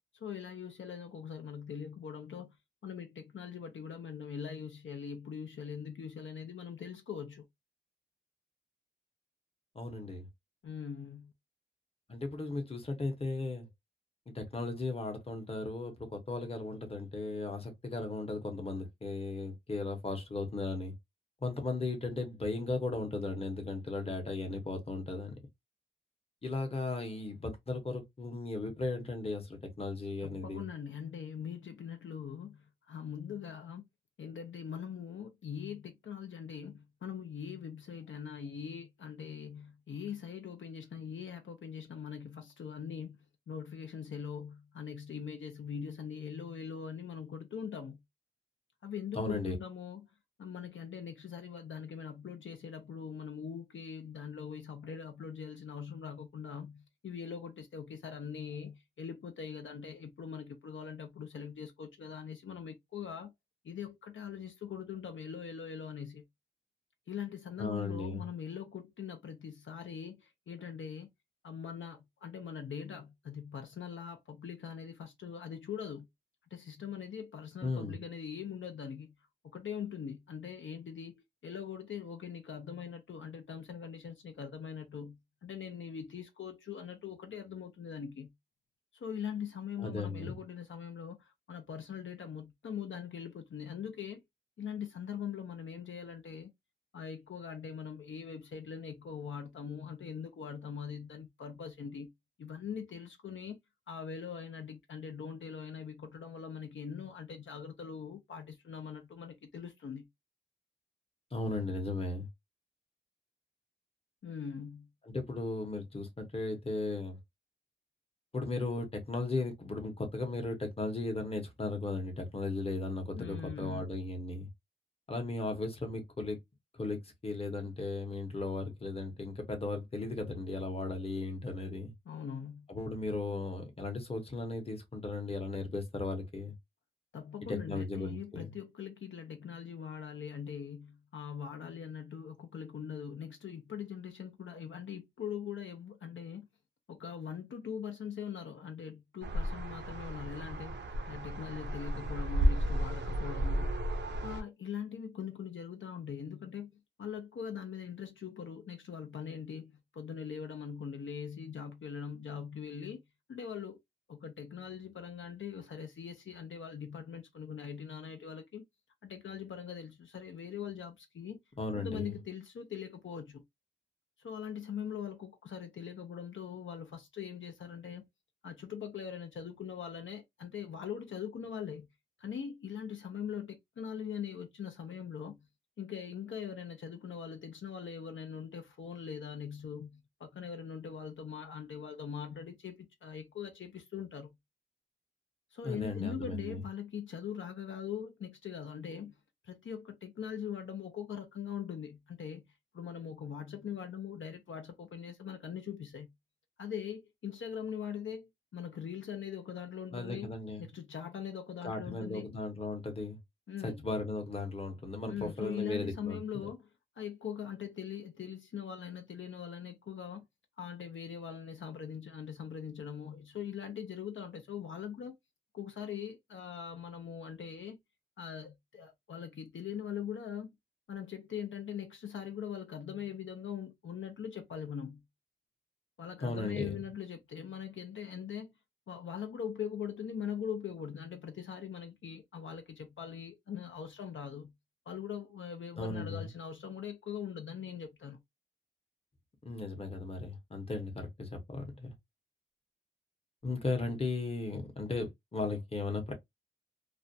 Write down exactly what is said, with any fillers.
So, ఇలా use చేయాలని ఒక్కొక్కసారి మనకు తెలియకపోవడంతో, మనం ఈ టెక్నాలజీ బట్టి గూడా మనం ఎలా యూజ్ చేయాలి? ఎప్పుడు యూజ్ చేయాలి? ఎందుకు యూజ్ చేయాలనేది మనం తెలుసుకోవచ్చు. అవునండి. హ్మ్. అంటే ఇప్పుడు మీరు చూసినట్టయితే, ఈ టెక్నాలజీ వాడుతుంటారు. ఇప్పుడు కొత్త వాళ్ళకి ఎలాగుంటదంటే, ఆసక్తికరంగా ఉంటది కొంతమందికి. ఇలా ఫాస్ట్‌గా అవుతుందని. కొంతమంది ఏంటంటే, భయంగా కూడా ఉంటదండి. ఎందుకంటే, ఇలా డేటా ఇయన్నీ పోతూ ఉంటదని. ఇలాగా ఈ ఇబ్బందుల కొరకు మీ అభిప్రాయం ఏంటండి అసలు టెక్నాలజీ అనేది? తప్పకుండా అండి. అంటే మీరు చెప్పినట్లు ఆహ్, ముందుగా ఏంటంటే మనము ఏ టెక్నాలజీ అంటే మనము ఏ వెబ్‌సైట్ అయినా, ఏ అంటే ఏ సైట్ ఓపెన్ చేసినా, ఏ యాప్ ఓపెన్ చేసినా మనకి ఫస్ట్ అన్నీ నోటిఫికేషన్స్ ఎలో, ఆహ్, నెక్స్ట్ ఇమేజెస్, వీడియోస్ అన్నీ ఎలో, ఎలో అని మనం కొడుతూ ఉంటాము. అవి ఎందుకు అవునండి. కొడుతుంటాము? మనకి అంటే నెక్స్ట్ సారి వ దానికేమైనా అప్‌లోడ్ చేసేటప్పుడు మనం ఊకే దాంట్లో పోయి సెపరేట్‌గా అప్‌లోడ్ చేయాల్సిన అవసరం రాకోకుండా, ఇవి ఎలో కొట్టేస్తే ఒకేసారి అన్నీ ఎళ్ళిపోతాయి గదా! అంటే ఎప్పుడు మనకెప్పుడు కావాలంటే అప్పుడు సెలెక్ట్ జేసుకోవచ్చు గదా! అనేసి మనం ఎక్కువగా ఇది ఒక్కటే ఆలోచిస్తూ కొడుతుంటాం. ఎలో, ఎలో, ఎలో అనేసి. ఇలాంటి ఆ! సందర్భంలో అండి. మనం ఎల్లో కొట్టిన ప్రతిసారి ఏంటంటే, ఆహ్, మన అంటే మన డేటా అది పర్సనలా? పబ్లికా? అనేది ఫస్ట్ అది చూడదు. అంటే సిస్టమ్ అనేది పర్సనల్, హ్మ్. పబ్లిక్ అనేది ఏమి ఉండదు దానికి. ఒకటే ఉంటుంది. అంటే ఏంటిది? ఎల్లో కొడితే ఓకే. నీకు అర్థమైనట్టు అంటే టర్మ్స్ అండ్ కండిషన్స్ నీకు అర్థమైనట్టు అంటే నేను నీవి తీసుకోవచ్చు అన్నట్టు ఒకటే అర్థమవుతుంది దానికి. సో, ఇలాంటి సమయంలో అదే మనం అండి. ఎల్లగొట్టిన సమయంలో మన పర్సనల్ డేటా మొత్తము దానికెళ్ళిపోతుంది. అందుకే ఇలాంటి సందర్భంలో మనం ఏం చేయాలంటే ఆహ్, ఎక్కువగా అంటే మనం ఏ వెబ్‌సైట్‌లని ఎక్కువ వాడతాము, అంటే ఎందుకు వాడతాము, అది దానికి పర్పస్ ఏంటి, ఇవన్నీ తెలుసుకొని ఆ వేలో అయిన డిక్ అంటే డోంట్ ఎలో అయినా ఇవి కొట్టడం వల్ల మనకి ఎన్నో అంటే జాగ్రత్తలు పాటిస్తున్నామన్నట్టు మనకి తెలుస్తుంది. అవునండి. నిజమే. హ్మ్. అంటే ఇప్పుడు మీరు చూసినట్టయితే, ఇప్పుడు మీరు టెక్నాలజీ ఇప్పుడు మీకు కొత్తగా మీరు టెక్నాలజీ ఏదన్నా నేర్చుకున్నారు కదండీ! టెక్నాలజీలో ఏదన్నా కొత్తగా, కొత్తగా హ్మ్. వాడడం ఇయన్నీ. అలా మీ ఆఫీస్‌లో మీ కొలీగ్ కొలీగ్స్‌కి లేదంటే మీ ఇంట్లో వారికి లేదంటే ఇంకా పెద్దవారికి తెలీదు కదండీ! ఎలా వాడాలి ఏంటనేది. అవునవును. అప్పుడు మీరు ఎలాంటి సూచనలనేవి తీసుకుంటారండి? ఎలా నేర్పిస్తారు వాళ్ళకి ఈ తప్పకుండా అండి. టెక్నాలజీ అంటే గురించి? ప్రతి ఒక్కళ్ళకి ఇట్లా టెక్నాలజీ వాడాలి అంటే ఆహ్, వాడాలి అన్నట్టు ఒక్కొక్కళ్ళకి ఉండదు. నెక్స్ట్ ఇప్పటి జనరేషన్ కూడా ఇవ్ అంటే ఇప్పుడు కూడా ఎవ్ అంటే ఒక వన్ టు టూ పర్సెంట్సే ఉన్నారు. అంటే టూ పర్సెంట్ మాత్రమే ఉన్నారు. ఎలా అంటే ఆహ్, టెక్నాలజీ తెలియకపోవడము, నెక్స్ట్ వాడకపోవడము. ఆహ్, ఇలాంటివి కొన్ని కొన్ని జరుగుతా ఉంటాయి. ఎందుకంటే వాళ్ళు ఎక్కువగా దాని మీద ఇంట్రెస్ట్ చూపరు. నెక్స్ట్ వాళ్ళ పనేంటి పొద్దున్నే లేవడం అనుకోండి. లేసి జాబ్‌కి వెళ్ళడం, జాబ్‌కి వెళ్ళి అంటే వాళ్ళు ఒక టెక్నాలజీ పరంగా అంటే సరే సీఎస్‌సి అంటే వాళ్ళ డిపార్ట్‌మెంట్స్ కొన్ని కొన్ని ఐటీ, నాన్ ఐటీ వాళ్ళకి ఆ టెక్నాలజీ పరంగా తెలుసు. సరే వేరే వాళ్ళ జాబ్స్‌కి అవునండి. కొంతమందికి తెలుసు, తెలియకపోవచ్చు. సో, అలాంటి సమయంలో వాళ్ళకి ఒక్కొక్కసారి తెలియకపోవడంతో వాళ్ళు ఫస్ట్ ఏం చేస్తారంటే, ఆ చుట్టుపక్కల ఎవరైనా చదువుకున్న వాళ్ళనే అంటే వాళ్ళు కూడా చదువుకున్న వాళ్ళే. కానీ ఇలాంటి సమయంలో టెక్నాలజీ అని వచ్చిన సమయంలో ఇంకా, ఇంకా ఎవరైనా చదువుకున్న వాళ్ళు తెలిసిన వాళ్ళు ఎవరైనా ఉంటే ఫోన్ లేదా నెక్స్ట్ పక్కన ఎవరైనా ఉంటే వాళ్ళతో మా అంటే వాళ్ళతో మాట్లాడి చేపిచ్ ఆహ్, ఎక్కువగా చేపిస్తూ ఉంటారు. సో, అదే ఎందు అండి. ఎందుకంటే అర్థమైంది. వాళ్ళకి చదువు రాక గాదు, నెక్స్ట్ గాదు. అంటే ప్రతి ఒక్క టెక్నాలజీ వాడడం ఒక్కొక్క రకంగా ఉంటుంది. అంటే ఇప్పుడు మనం ఒక వాట్సాప్‌ని వాడడము డైరెక్ట్ వాట్సాప్ ఓపెన్ చేస్తే మనకు అన్నీ చూపిస్తాయి. అదే ఇన్‌స్టాగ్రామ్‌ని వాడితే మనకు రీల్స్ అనేది ఒక దాంట్లో అదే ఉంటుంది. కదండీ! నెక్స్ట్ చాట్ అనేది ఒక దాంట్లో చాట్ అనేది ఉంటుంది. ఒక దాంట్లో ఉంటది. హ్మ్. సెర్చ్ బార్ అనేది ఒక దాంట్లో ఉంటుంది. మన హ్మ్. సో, ప్రొఫైల్ అనేది వేరే ఇలాంటి దిక్కున సమయంలో ఉంటుంది. ఆహ్, ఎక్కువగా అంటే తెలి తెలిసిన వాళ్ళైనా, తెలియని వాళ్ళైనా ఎక్కువగా ఆహ్, అంటే వేరే వాళ్ళని సంప్రదించ అంటే సంప్రదించడము. సో, ఇలాంటివి జరుగుతా ఉంటాయి. సో, వాళ్ళకి కూడా ఒక్కొక్కసారి ఆహ్, మనము అంటే ఆహ్, త వాళ్ళకి తెలియని వాళ్ళకి గూడా మనం చెప్తే ఏంటంటే నెక్స్ట్ సారి గూడా వాళ్ళకి అర్థమయ్యే విధంగా ఉన్ ఉన్నట్లు చెప్పాలి మనం. అవునండి. వాళ్ళకర్థమయ్యేవినట్లు చెప్తే మనకంటే ఎంతే వా వాళ్ళకి గూడా ఉపయోగపడుతుంది. మనకు గూడా ఉపయోగపడుతుంది. అంటే ప్రతిసారి మనకి ఆహ్, వాళ్ళకి చెప్పాలి అనే అవసరం రాదు. వాళ్ళు గూడా వ ఎవరిని అవునండి. అడగాల్సిన అవసరం గూడా ఎక్కువగా ఉండదని నేను జెప్తాను. హ్మ్. నిజమే కదా మరి. అంతే అండి కరెక్టే చెప్పాలంటే. ఇంకా ఎలాంటి అంటే వాళ్ళకి ఏమన్నా ప్ర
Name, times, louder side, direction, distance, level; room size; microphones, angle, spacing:
voice 1, 0.1-2.6 2.8-7.4 10.6-11.3 30.2-33.8 34.2-43.2 43.5-48.0 48.8-50.1 50.4-63.3 63.6-66.2 67.1-71.1 71.4-76.1 76.5-79.1 79.5-88.3 88.9-94.2 94.6-96.5 96.9-102.1 102.4-103.6 103.9-110.0 114.2-114.9 123.1-123.8 132.1-132.7 137.1-146.5 146.9-150.8 151.1-153.9 154.2-156.7 157.0-163.0 163.3-163.8 164.1-168.6 169.0-171.4 171.7-173.4 174.2-178.1 178.4-181.9 182.2-185.4 185.8-194.3 195.5-199.1 199.4-202.4 202.7-206.1 206.6-210.3 210.6-212.3 213.5-213.9 215.1-216.7 217.0-220.2 220.6-225.2 225.5-227.8 228.2-230.5 230.9-235.0 236.0-238.5 238.9-244.5 244.9-248.2, left 8 dB, 75° left, 0.5 m, -42 dB
voice 2, 9.7-10.3 12.1-13.7 14.3-20.9 21.4-25.3 26.4-30.6 49.1-49.6 67.6-68.2 77.6-78.0 89.8-90.4 111.3-112.3 115.0-117.2 118.3-124.5 125.1-126.4 126.7-131.9 132.7-136.5 137.5-138.5 171.6-172.2 195.6-196.6 209.9-210.7 211.6-213.2 213.6-216.5 236.2-236.8 245.8-246.3 249.4-251.9 253.4-256.1, left 3 dB, 30° left, 0.8 m, -36 dB
sound 1, 149.2-154.4, equal, 65° right, 0.5 m, -33 dB
2.4 x 2.1 x 2.6 m
wide cardioid pair, 105°, 20 cm